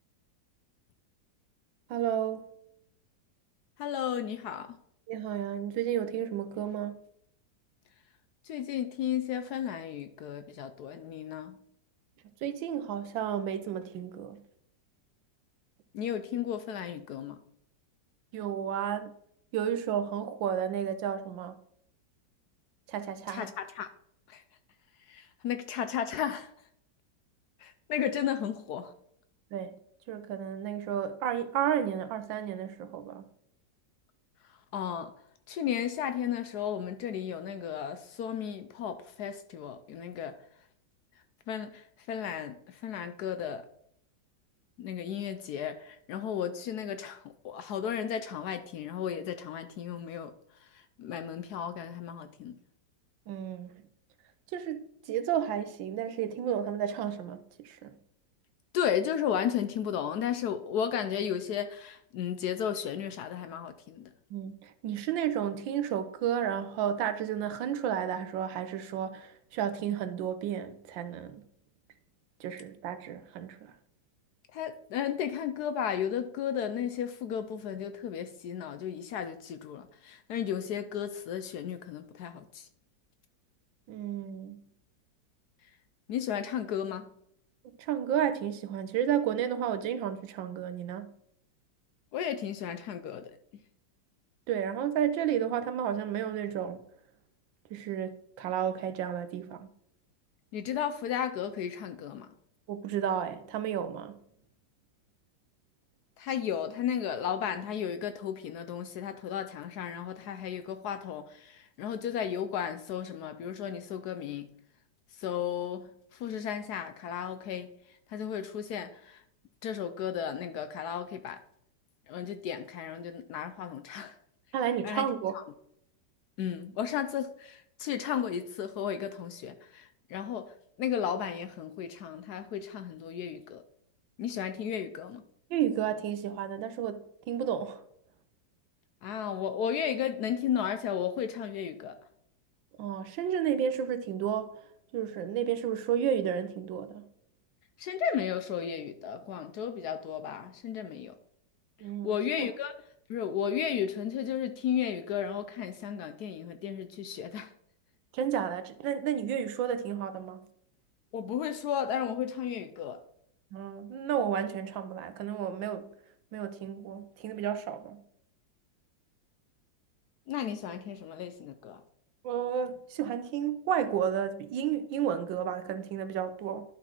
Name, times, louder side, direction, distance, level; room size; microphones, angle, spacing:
voice 1, 1.9-2.5 5.1-7.0 12.4-14.4 18.3-19.1 19.5-21.5 22.9-23.5 29.5-29.7 30.1-33.2 53.3-53.7 54.5-58.0 64.3-71.4 72.4-73.7 83.9-84.6 87.8-91.1 94.5-96.8 97.7-99.7 102.7-104.2 124.5-125.3 135.5-137.8 142.8-144.5 144.9-147.1 151.8-152.1 158.1-160.4 163.5-165.9 166.3-168.0 172.2-176.6, right 9 dB, 85° right, 1.4 m, -32 dB
voice 2, 3.8-4.8 8.4-11.6 15.9-17.4 23.3-23.9 24.3-24.4 25.1-26.5 27.6-28.9 34.7-35.1 35.5-40.4 41.5-43.7 44.8-52.5 58.7-64.1 74.5-82.7 86.1-87.1 92.1-93.6 100.5-102.3 106.2-114.5 115.2-119.2 119.6-121.4 122.1-124.2 124.8-125.0 125.3-125.4 126.4-133.6 134.2-135.2 139.0-142.0 147.8-151.2 152.0-152.8 153.1-157.5 161.1-163.0 170.3-171.8, left 9 dB, 70° left, 1.0 m, -34 dB
11.5 x 4.1 x 4.4 m
omnidirectional pair, 2.0 m